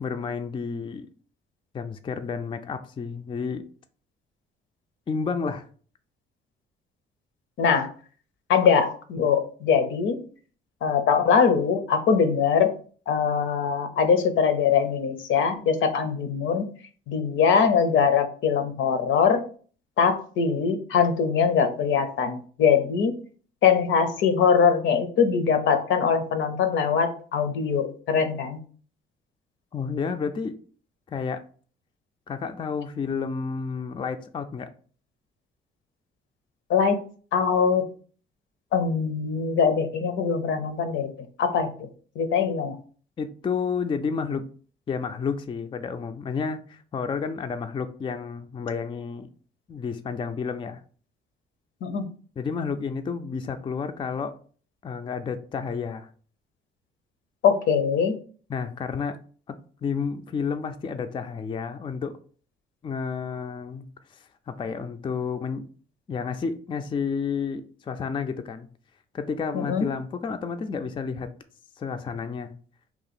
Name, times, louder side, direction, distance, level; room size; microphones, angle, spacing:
voice 1, 0.0-1.1 1.7-3.6 5.1-5.7 29.7-30.6 31.1-31.4 32.3-34.7 43.2-44.5 44.9-49.3 49.7-50.8 52.4-54.4 54.8-56.1 58.5-59.2 59.5-59.6 59.8-62.2 62.8-63.9 64.5-65.6 66.1-68.7 69.1-71.3 71.8-72.5, left 5 dB, 25° left, 0.3 m, -30 dB
voice 2, 7.6-7.9 8.5-10.2 10.8-12.7 13.1-16.7 17.1-19.4 20.0-23.1 23.6-28.6 36.7-37.0 37.3-37.9 38.7-41.1 41.4-41.7 42.2-42.8 51.8-52.1 57.4-58.2 69.5-69.8, left 6 dB, 75° left, 0.6 m, -22 dB
2.8 x 2.3 x 4.2 m
cardioid pair, 90°, 20 cm